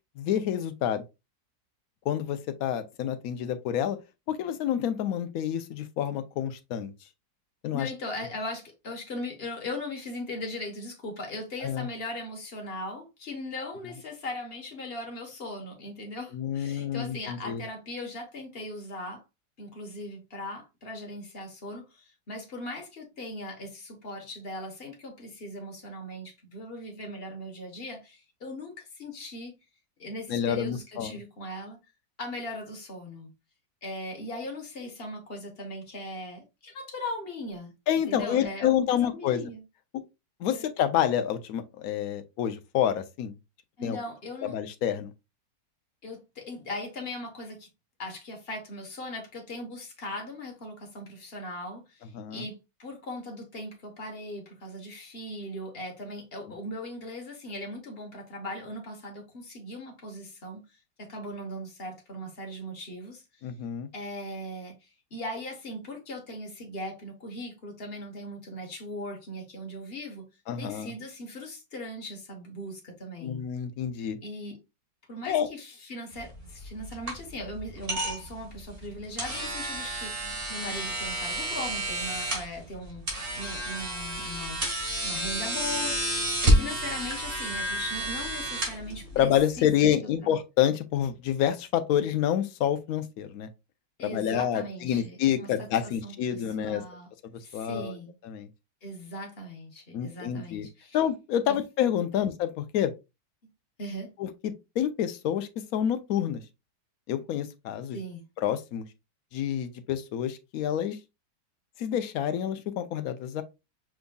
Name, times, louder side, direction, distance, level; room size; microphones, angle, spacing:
voice 1, 0.2-1.0 2.0-4.0 4.3-6.9 7.6-7.9 11.6-11.9 16.3-17.6 30.3-31.2 37.9-39.4 40.4-43.3 43.8-44.0 44.4-45.1 52.1-52.5 63.4-63.9 70.5-70.9 73.2-74.2 75.2-75.5 86.4-86.7 89.2-93.5 94.0-96.8 97.5-98.5 99.9-100.7 100.9-102.9 104.2-106.4 107.1-108.0 108.4-108.9 109.3-111.0 111.8-113.4, left 10 dB, 65° left, 1.0 m, -28 dB
voice 2, 7.7-19.2 19.6-29.5 30.0-31.8 32.2-33.3 33.8-37.7 38.1-39.6 40.5-40.7 43.8-44.6 46.0-47.7 48.0-60.6 61.0-63.2 63.9-70.3 70.6-73.4 74.2-74.6 75.1-84.7 85.0-90.3 94.0-97.1 97.4-98.1 98.8-101.0 103.8-104.1 107.9-108.2, left 1 dB, 40° left, 1.1 m, -39 dB
sound 1, 76.1-89.4, right 1 dB, 30° right, 1.8 m, -30 dB
5.1 x 3.5 x 2.2 m
omnidirectional pair, 1.9 m